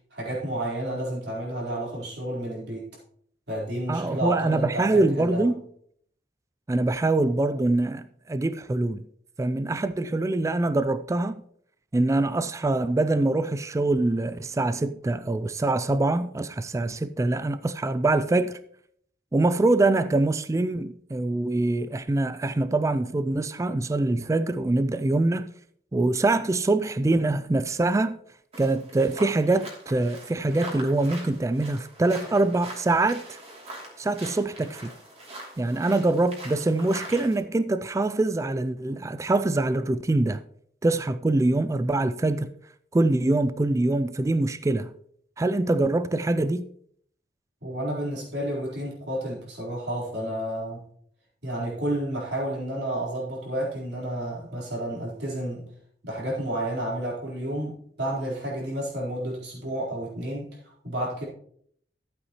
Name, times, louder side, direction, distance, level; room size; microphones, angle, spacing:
voice 1, 0.1-2.9 3.5-5.5 47.6-50.8 51.4-55.6 56.0-61.2, right 1 dB, 70° right, 4.0 m, -31 dB
voice 2, 3.9-5.6 6.7-9.1 9.4-11.4 11.9-18.6 19.3-25.5 25.9-28.2 28.6-33.4 34.0-34.9 35.6-40.4 40.8-42.5 42.9-44.9 45.4-46.6, right 2 dB, 15° right, 0.3 m, -24 dB
sound 1, 28.5-37.4, right 1 dB, 35° right, 2.8 m, -42 dB
12.5 x 8.2 x 3.0 m
head